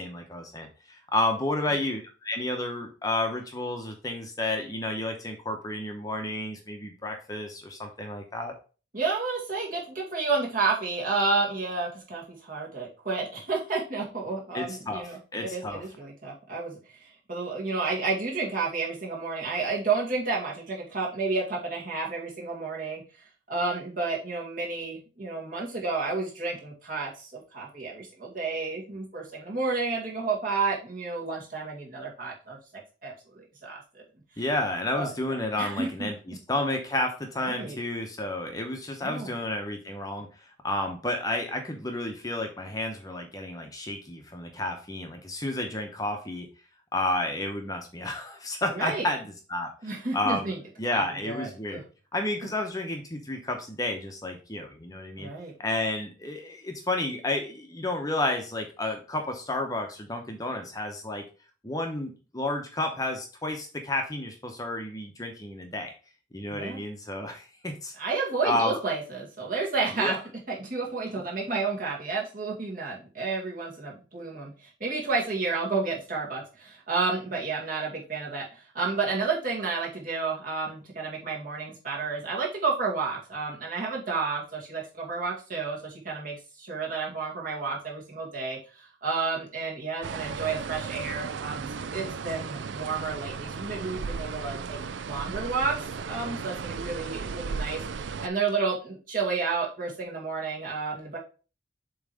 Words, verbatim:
like I was saying. Uh, but what about you? Any other uh, rituals or things that you know you like to incorporate in your mornings, maybe breakfast or something like that? Yeah, I wanna say good good for you on the coffee. Uh, yeah, because coffee's hard to quit. No, It's um, you know, tough. it It's is it tough. is really tough. I was but, the you know, I I do drink coffee every single morning. I I don't drink that much. I drink a cup, maybe a cup and a half every single morning. Um, but, you know, many, you know, months ago, I was drinking pots of coffee every single day. Mm, first thing in the morning, I drink a whole pot, and, you know, lunchtime, I need another pot 'cause I was just, like, absolutely exhausted. Yeah, and I Uh, was yeah. doing it on, like, an empty stomach half the time Right. too, so it was just I was No. doing everything wrong, um, but I I could literally feel, like, my hands were, like, getting, like, shaky from the caffeine, like, as soon as I drank coffee, uh, it would mess me up, so I Right. had to stop. Then Um, you get the yeah, coffee it was gut. weird. Ugh. I mean, because I was drinking two, three cups a day just like you, you know what I mean? Right. And I it's funny, I you don't realize, like, a cup of Starbucks or Dunkin' Donuts has, like, one large cup has twice the caffeine you're supposed to already be drinking in a day. You know what I Yeah. mean? So it's, I avoid those um places, so there's that. yeah, I do avoid those. I make my own coffee, absolutely not. Every once in a blue moon, maybe twice a year, I'll go get Starbucks. Um, but yeah, I'm not a big fan of that. Um, but another thing that I like to do, um, to kinda make my mornings better is I like to go for walks. Um, and I have a dog, so she likes to go for walks too, so she kinda makes sure that I'm going for my walks every single day. Um, and yeah, I kinda enjoy the fresh air. Um, it's it's been warmer lately, so maybe we've been able to take longer walks. Um, so that's been really, really nice. And they're a little chilly out first thing in the morning. Um, but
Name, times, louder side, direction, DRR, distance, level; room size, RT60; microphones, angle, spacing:
voice 1, 0.0-8.5 14.5-15.0 15.3-15.8 34.4-40.3 40.6-46.5 46.9-49.7 50.1-50.5 50.8-51.8 52.1-55.3 55.6-61.2 61.6-65.9 66.3-67.9 68.4-68.8 70.0-70.2, left 1 dB, 20° left, 4 dB, 0.9 m, -31 dB
voice 2, 8.9-32.6 33.0-34.0 34.9-35.1 35.6-36.4 37.4-37.8 39.0-39.3 48.7-49.0 49.8-50.6 50.8-51.8 55.2-55.5 66.5-66.8 68.0-70.2 70.5-94.8 95.0-101.2, right 4 dB, 50° right, -3 dB, 2.3 m, -31 dB
sound 1, 90.0-98.3, right 5 dB, 75° right, 0.4 m, -35 dB
7.3 x 3.2 x 4.9 m, 0.35 s
head